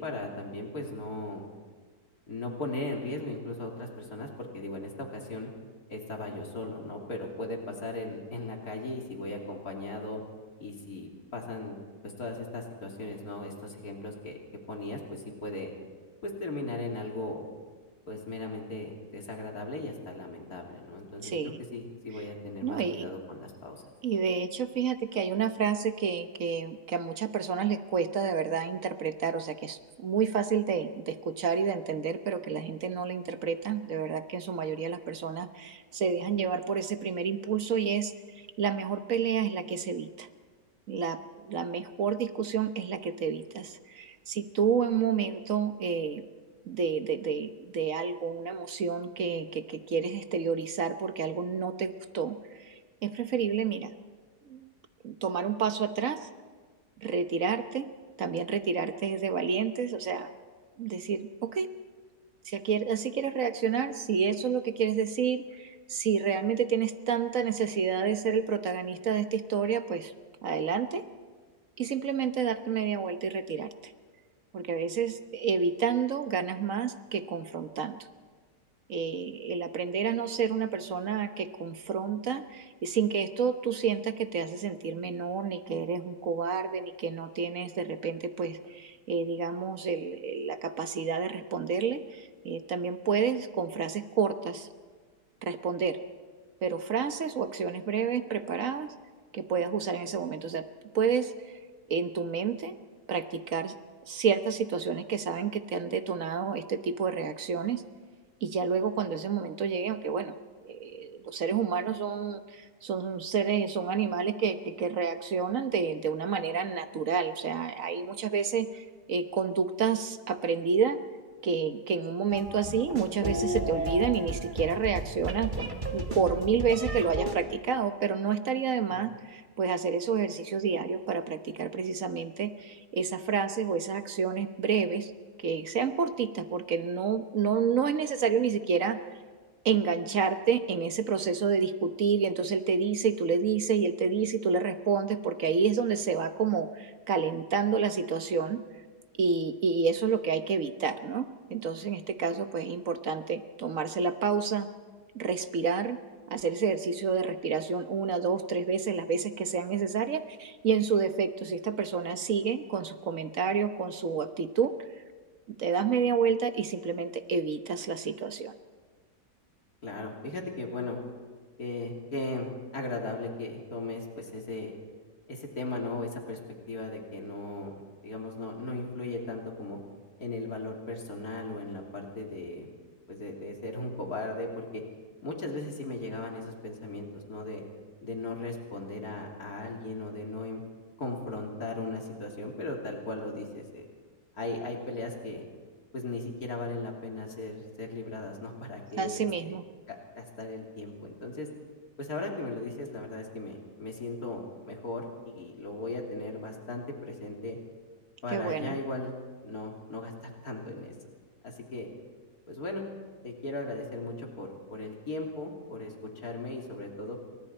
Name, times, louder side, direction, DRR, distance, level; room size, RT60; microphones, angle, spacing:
voice 1, 0.0-1.4 2.3-5.5 5.9-10.2 10.6-11.8 12.0-14.4 14.7-15.7 16.2-17.4 18.1-23.8 128.9-129.1 169.8-171.0 171.6-174.7 175.3-176.4 176.7-177.7 178.0-179.8 180.2-182.7 183.1-184.8 185.2-187.6 188.0-190.6 191.0-193.8 194.3-195.4 195.9-199.6 199.9-201.5 202.0-207.6 208.2-209.1 209.4-210.9 211.4-211.9 212.5-212.8 213.2-217.2, left 2 dB, 60° left, 0 dB, 3.5 m, -37 dB
voice 2, 21.2-21.6 22.6-23.1 24.0-38.1 38.6-40.3 40.9-41.2 41.4-46.2 46.6-52.7 53.0-53.9 54.4-54.7 55.0-56.2 57.0-57.8 58.2-60.3 60.8-61.7 62.4-70.1 70.4-71.0 71.8-73.9 74.5-78.0 78.9-94.7 95.4-96.0 96.6-98.9 99.3-100.6 100.9-101.5 101.9-102.7 103.1-103.8 104.1-107.8 108.4-110.3 110.6-121.0 121.4-135.1 135.4-139.0 139.6-148.6 149.2-154.7 155.1-156.0 156.3-164.7 165.5-168.5 199.0-199.6 208.3-208.8, right 6 dB, 55° right, 9 dB, 1.3 m, -29 dB
sound 1, 122.3-127.4, right 1 dB, 30° right, 1.7 m, -33 dB
28.5 x 24.5 x 4.4 m, 1.5 s
omnidirectional pair, 1.8 m